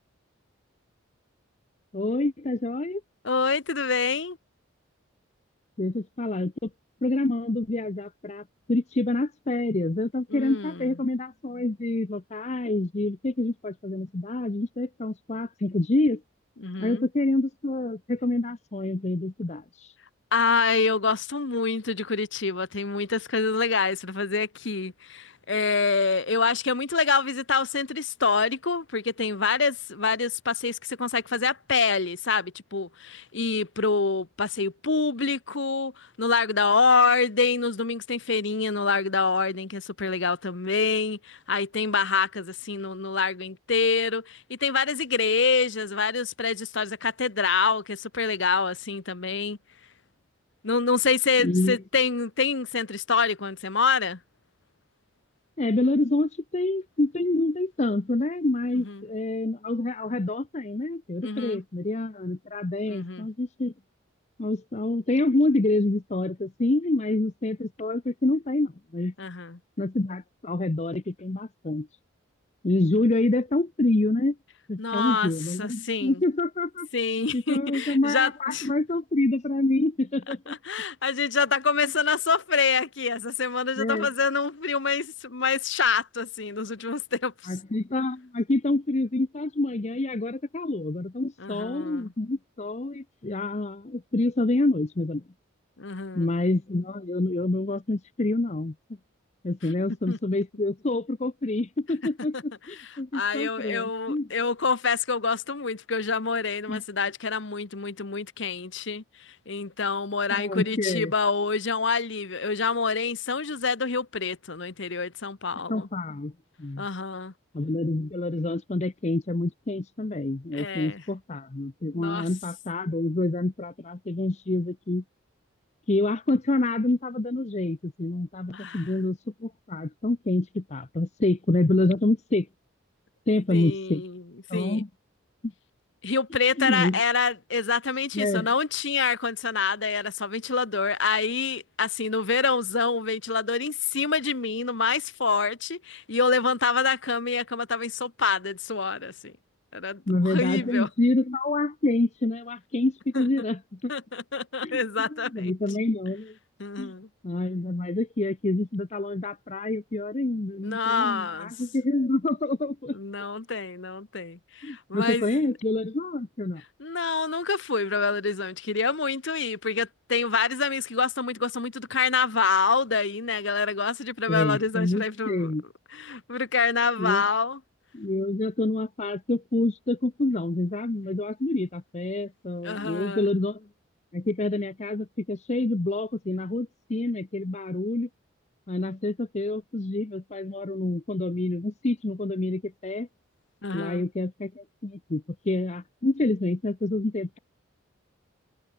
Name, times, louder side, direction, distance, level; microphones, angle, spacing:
voice 1, 1.9-3.0 5.8-6.7 7.0-16.2 16.8-19.9 51.4-51.8 55.6-63.7 64.4-69.1 69.8-71.9 72.6-74.4 74.7-76.9 77.3-80.6 83.8-84.1 87.5-95.2 96.1-98.7 99.4-104.3 106.7-106.8 110.3-111.1 115.7-116.3 116.6-116.9 117.5-125.0 125.9-132.5 133.3-134.0 134.5-134.9 135.4-135.5 136.6-137.0 138.1-138.5 150.1-153.9 154.6-154.8 155.1-156.3 156.8-156.9 157.2-163.0 164.6-166.6 174.3-175.6 177.0-177.2 177.9-183.7 184.1-188.1 188.7-193.1 193.7-197.4, left 2 dB, 35° left, 0.6 m, -27 dB
voice 2, 3.2-4.4 10.3-10.8 16.6-17.0 20.3-49.6 50.6-54.2 58.8-59.0 61.2-61.6 62.9-63.3 69.2-69.6 74.8-75.3 75.6-76.2 76.9-78.7 80.5-87.3 91.4-92.1 95.8-96.3 100.1-100.2 103.1-109.0 109.5-115.9 116.8-117.3 120.5-121.0 121.9-122.3 128.5-128.9 133.5-134.2 134.5-134.8 136.0-149.3 149.7-150.9 153.1-153.2 153.9-155.5 156.6-157.1 160.6-161.5 162.9-165.4 166.8-175.5 175.9-177.6 182.6-183.3 193.6-194.0, left 5 dB, 65° left, 1.0 m, -26 dB
head